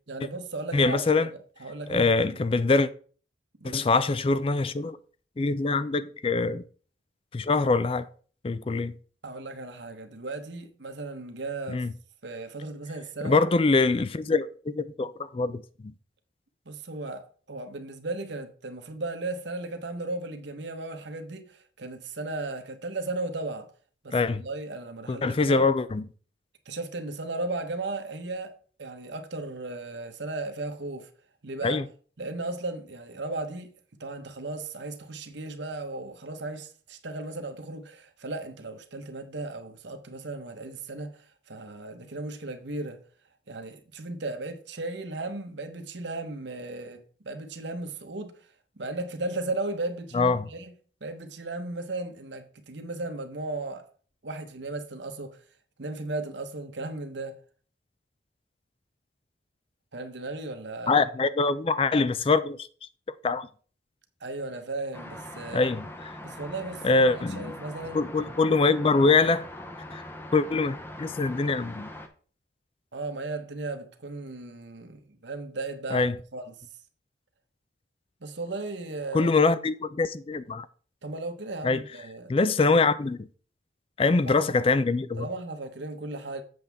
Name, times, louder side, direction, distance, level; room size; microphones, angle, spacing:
voice 1, 0.1-2.4 3.6-3.8 9.2-11.9 12.2-13.5 16.7-23.7 24.0-25.7 26.7-31.1 31.4-31.8 32.2-33.7 34.0-43.0 43.5-48.3 48.8-50.7 51.0-53.9 54.2-55.4 55.8-57.4 59.9-61.0 64.2-65.7 66.2-66.9 67.1-68.0 72.9-76.5 78.2-79.3 81.0-82.3 84.1-84.2 85.2-86.4, right 2 dB, 65° right, 1.1 m, -36 dB
voice 2, 0.7-1.3 1.9-2.9 3.6-5.0 5.4-6.6 7.3-8.1 8.4-8.9 11.7-11.9 13.2-15.6 24.1-24.5 25.1-26.0 31.6-31.8 50.1-50.5 60.9-62.7 63.2-63.5 65.5-65.9 66.8-67.5 67.9-69.5 69.9-70.0 70.3-71.9 75.9-76.1 79.1-80.7 81.6-81.8 82.3-83.3 84.0-85.3, left 3 dB, 30° left, 0.3 m, -24 dB
sound 1, 64.9-72.1, left 1 dB, 10° left, 0.7 m, -42 dB
7.9 x 6.7 x 3.5 m
head